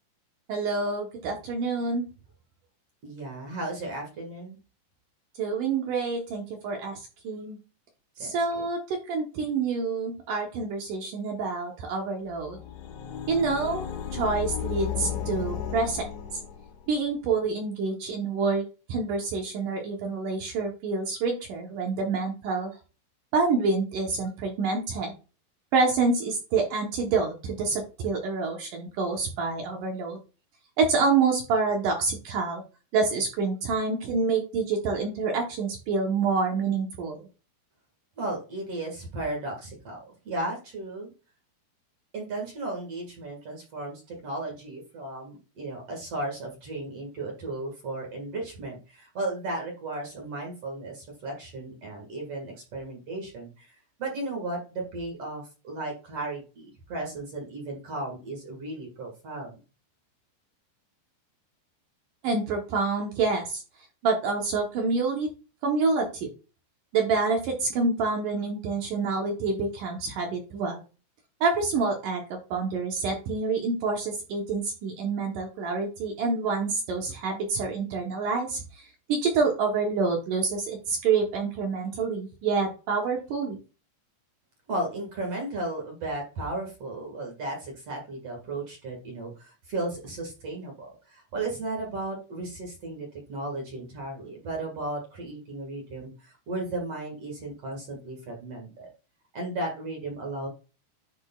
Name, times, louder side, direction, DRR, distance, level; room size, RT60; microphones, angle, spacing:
voice 1, 0.5-2.1 5.4-7.6 8.2-12.6 13.3-13.9 14.1-16.1 16.9-18.6 18.9-22.7 23.3-25.2 25.7-30.2 30.8-32.6 32.9-37.3 62.2-63.6 64.0-65.3 65.6-66.3 66.9-70.8 71.4-83.6, right 4 dB, 75° right, 1 dB, 2.0 m, -27 dB
voice 2, 3.0-4.6 8.2-8.6 38.2-41.1 42.1-59.6 84.7-98.9 99.3-100.5, right 2 dB, 50° right, 0 dB, 1.9 m, -35 dB
sound 1, 12.3-16.9, left 9 dB, 90° left, 3.4 m, -34 dB
10.0 x 5.2 x 2.3 m, 0.32 s
omnidirectional pair, 5.3 m